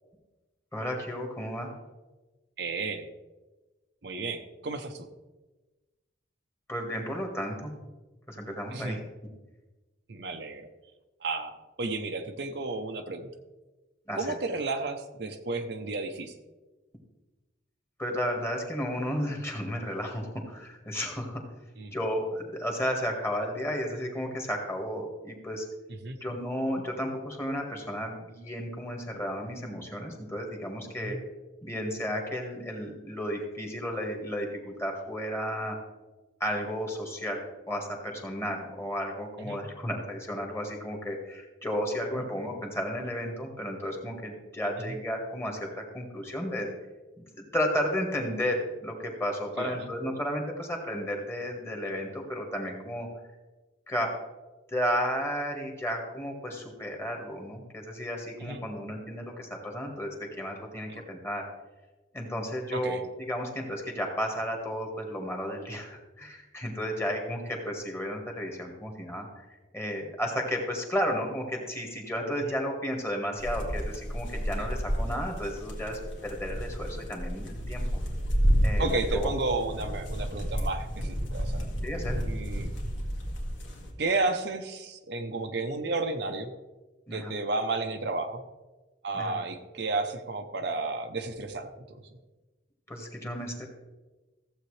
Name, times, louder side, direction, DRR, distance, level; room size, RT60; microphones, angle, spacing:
voice 1, 0.7-1.7 6.7-7.7 8.3-9.0 14.1-14.2 18.0-21.4 21.9-25.6 26.2-31.2 31.6-35.8 36.4-46.7 47.2-53.1 53.9-54.1 54.7-61.4 62.1-69.4 69.7-77.8 78.6-79.4 81.8-82.2 87.1-87.3 89.1-89.4 92.9-93.6, equal, 15° left, 2 dB, 1.6 m, -33 dB
voice 2, 2.6-3.1 4.0-5.1 8.7-9.1 10.1-10.7 11.2-11.5 11.8-13.3 14.2-16.3 21.8-21.9 25.9-26.2 31.0-31.2 39.4-39.6 42.2-42.3 44.9-45.0 49.6-49.9 58.4-58.6 62.7-63.0 72.4-72.6 74.6-74.7 78.8-81.6 82.3-82.7 84.0-86.5 87.1-88.4 89.0-92.0, right 3 dB, 60° right, 5 dB, 0.7 m, -32 dB
sound 1, 73.4-83.9, equal, 80° left, 2.2 m, -30 dB
15.0 x 8.0 x 3.3 m, 1.2 s
head